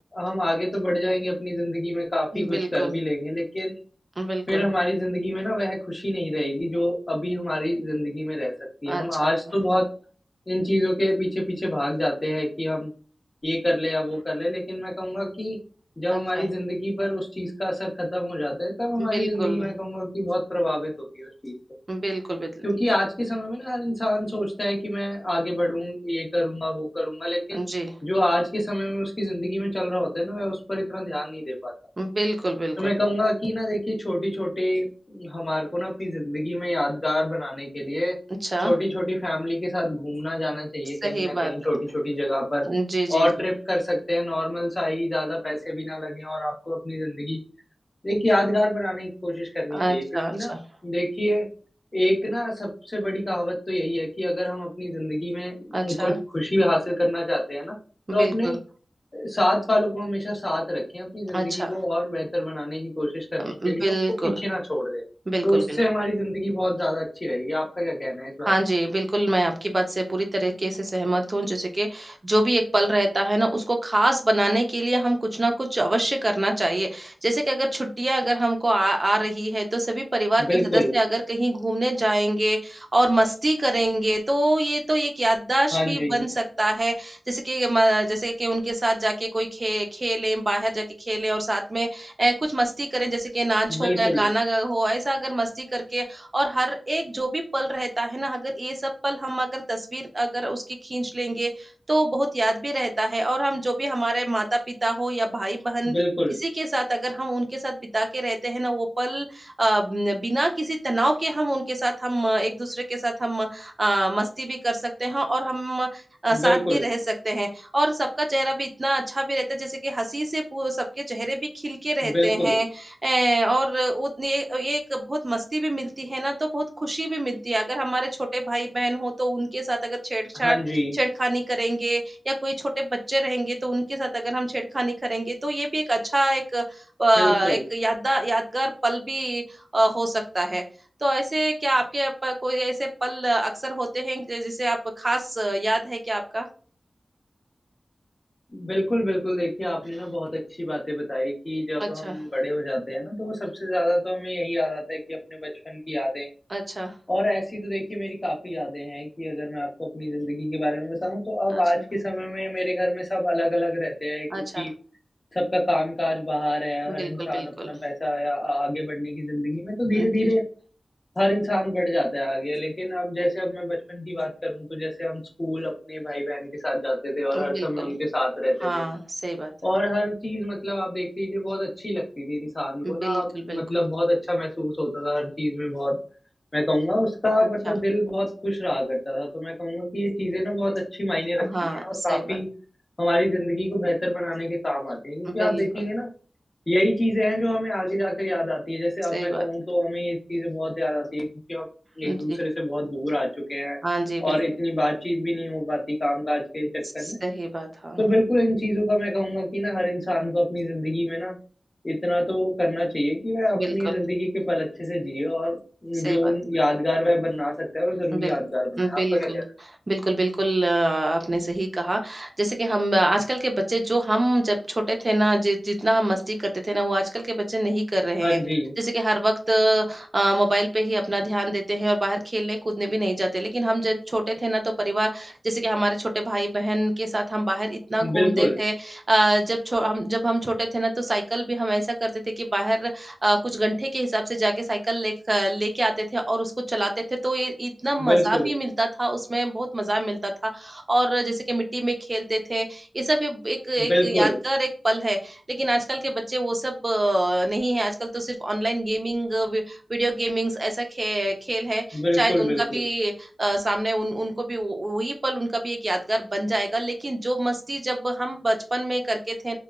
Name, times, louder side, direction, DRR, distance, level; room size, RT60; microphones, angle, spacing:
voice 1, 0.1-3.8 4.5-8.5 8.8-9.8 10.5-12.9 13.4-15.6 16.0-21.5 22.6-27.6 28.0-31.7 32.8-38.2 38.6-42.7 43.1-47.4 48.0-50.1 50.3-50.5 50.8-51.5 51.9-57.8 58.1-58.6 59.1-65.0 65.4-68.5 80.4-80.9 85.7-86.2 93.7-94.2 105.8-106.3 116.3-116.8 122.0-122.6 130.3-131.0 137.2-137.6 148.5-156.3 157.1-164.7 165.3-170.4 171.2-178.8 179.6-186.0 186.5-191.5 191.7-192.5 193.0-196.1 196.7-201.7 202.0-203.8 204.2-207.2 208.0-211.4 211.8-219.4 228.2-228.7 238.0-238.6 248.0-248.5 253.8-254.4 261.9-262.8, left 1 dB, 30° left, 0 dB, 0.8 m, -26 dB
voice 2, 2.3-2.9 4.2-4.6 8.9-9.3 16.1-16.5 19.0-19.7 21.9-22.5 27.5-27.9 32.0-32.9 38.4-38.7 41.0-41.5 42.7-43.3 49.7-50.6 55.7-56.2 58.1-58.5 61.3-61.8 63.4-64.4 65.3-65.8 68.4-105.9 106.4-117.0 117.2-122.7 123.0-130.6 130.9-139.4 139.7-140.6 141.0-146.5 151.8-152.2 156.5-156.9 161.5-161.6 164.3-164.7 166.9-167.7 170.0-170.1 177.3-177.9 178.6-179.5 182.8-183.6 191.4-191.8 192.1-192.4 195.3-195.6 199.1-199.5 202.0-202.4 203.8-204.4 207.2-208.0 213.5-213.9 215.9-216.3 218.1-218.4 218.8-219.4 219.9-228.4 228.8-269.5, right 1 dB, 35° right, 3 dB, 0.4 m, -25 dB
2.8 x 2.1 x 2.3 m, 0.40 s
wide cardioid pair, 90°, 0 cm